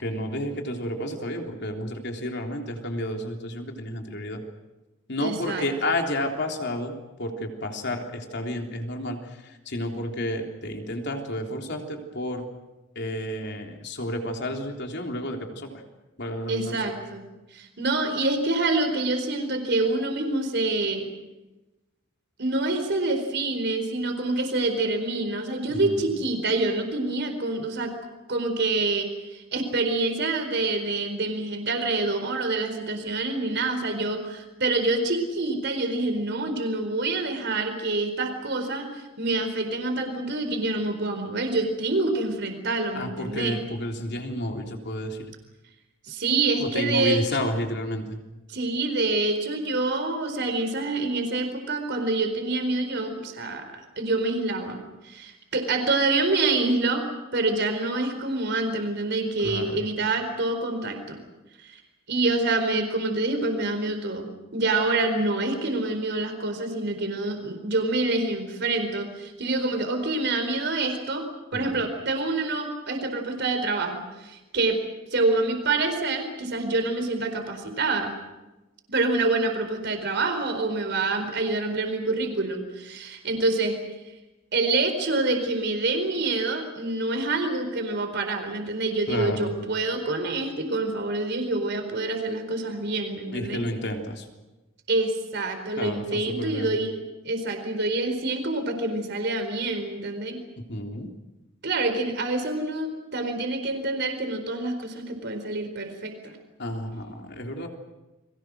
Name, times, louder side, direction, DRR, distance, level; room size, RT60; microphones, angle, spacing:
voice 1, 0.0-4.4 5.1-12.4 13.0-15.8 16.2-16.8 25.7-26.2 42.9-45.3 46.6-48.2 59.4-59.8 71.5-71.9 89.1-89.5 93.3-94.3 95.8-96.8 100.6-101.1 106.6-107.7, left 1 dB, 55° left, 3 dB, 3.6 m, -31 dB
voice 2, 5.2-5.6 16.5-17.2 17.5-21.1 22.4-27.9 28.3-43.6 46.1-47.5 48.5-53.6 54.0-57.0 57.3-61.2 61.6-61.8 62.1-71.2 71.5-74.8 75.1-78.1 78.9-83.8 84.5-93.6 94.9-96.9 97.2-100.4 101.6-106.3, right 2 dB, 55° right, 6 dB, 4.4 m, -26 dB
30.0 x 23.5 x 6.4 m, 1.0 s
head